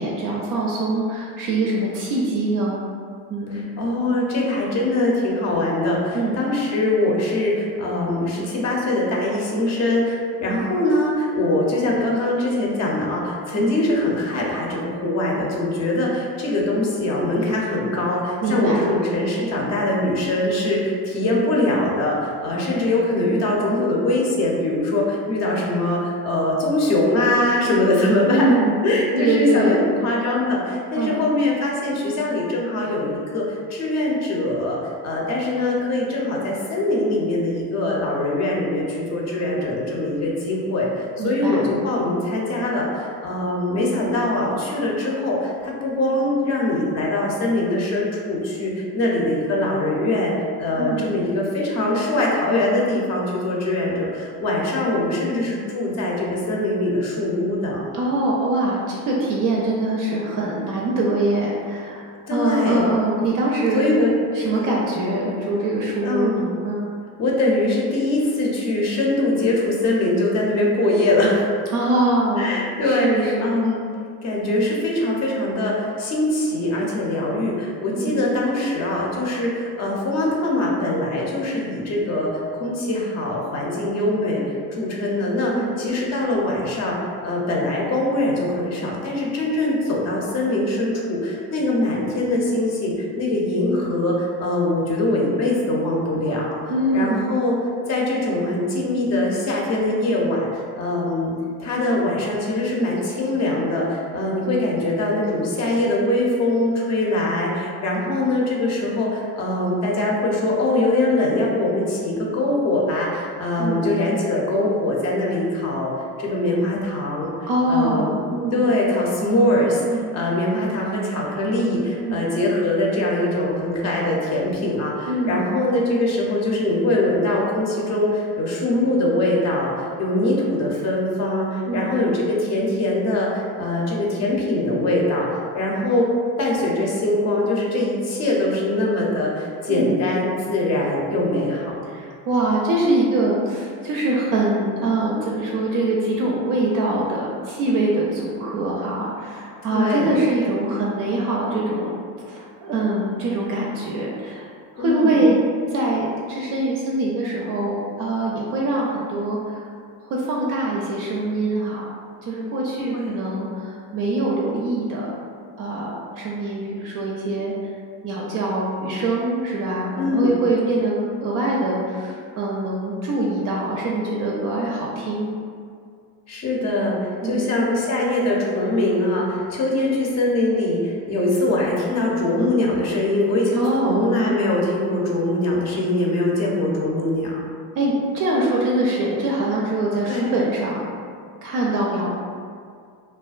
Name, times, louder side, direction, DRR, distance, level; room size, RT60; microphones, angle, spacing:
voice 1, 0.0-2.8 3.3-3.6 6.1-6.4 18.4-18.8 28.3-28.9 29.1-29.8 30.9-31.2 41.2-41.6 50.8-51.1 57.9-62.0 62.3-64.0 64.3-66.4 66.6-66.9 71.7-72.5 72.8-73.5 77.9-78.2 85.5-85.8 96.6-97.3 113.6-113.8 117.5-118.7 119.8-120.0 122.0-122.2 125.0-125.4 131.6-131.9 139.7-140.0 141.9-152.0 152.3-154.5 154.8-155.4 155.7-159.6 160.0-161.9 162.2-165.1 165.6-167.5 168.0-175.3 177.2-177.5 183.6-184.0 187.8-190.9 191.4-192.1, right 2 dB, 50° right, -3 dB, 0.4 m, -23 dB
voice 2, 3.5-28.6 28.8-50.3 50.6-57.8 62.3-62.8 63.7-64.1 64.6-64.7 66.0-66.5 67.2-71.6 72.4-73.8 74.2-87.0 87.2-97.6 97.9-101.3 101.6-115.9 116.2-118.2 118.5-136.1 136.4-141.7 149.7-150.1 154.8-155.2 162.9-163.2 170.0-170.4 176.3-187.4 190.1-190.3, left 1 dB, 40° left, -2 dB, 0.6 m, -22 dB
2.4 x 2.1 x 2.4 m, 2.2 s
supercardioid pair, 85°, 42 cm